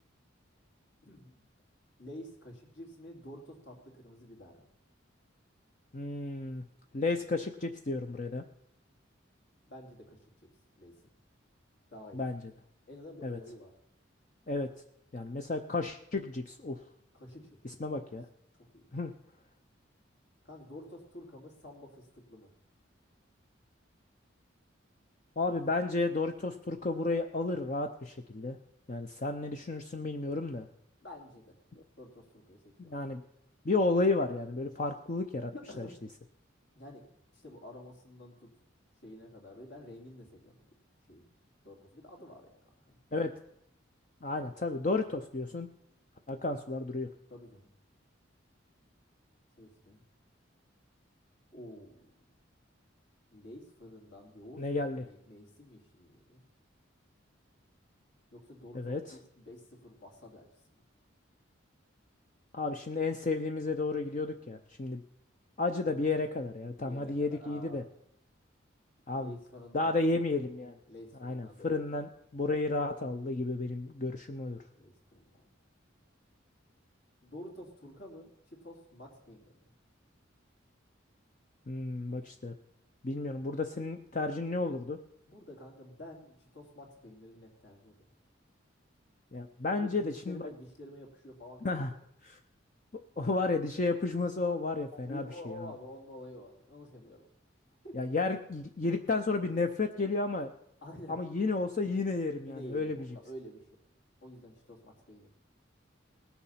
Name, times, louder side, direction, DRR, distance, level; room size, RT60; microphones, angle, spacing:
voice 1, 1.0-1.5 2.0-4.7 9.7-10.2 10.8-11.1 11.9-12.3 12.9-13.7 17.1-17.8 18.5-18.8 20.4-22.5 31.0-31.6 31.9-32.9 35.5-36.0 36.8-37.0 37.3-38.5 39.0-40.6 41.1-41.3 41.6-42.6 42.9-43.0 47.3-47.7 49.6-50.0 51.5-52.1 53.3-56.4 58.3-60.5 66.8-67.9 69.2-70.1 70.9-71.8 74.8-75.5 77.2-79.7 85.3-87.9 89.7-91.8 94.9-97.3 97.8-98.0 100.8-101.2 102.4-103.6 104.2-105.3, left 1 dB, 65° left, 1 dB, 2.8 m, -49 dB
voice 2, 5.9-6.6 6.9-8.4 12.1-12.4 13.2-13.4 14.5-14.7 15.1-16.8 17.8-18.3 18.9-19.1 25.4-28.6 28.9-30.7 32.8-33.2 33.6-35.5 35.8-35.9 43.1-43.3 44.2-45.7 46.3-47.1 54.6-55.0 58.7-59.2 62.5-65.0 65.6-67.8 69.1-69.3 69.7-70.8 71.2-74.6 81.7-82.5 83.0-85.0 89.3-90.5 91.6-91.9 92.2-92.4 93.2-95.5 97.9-100.5 101.1-103.0, left 3 dB, 40° left, 5 dB, 0.6 m, -32 dB
19.0 x 7.1 x 5.7 m, 0.75 s
head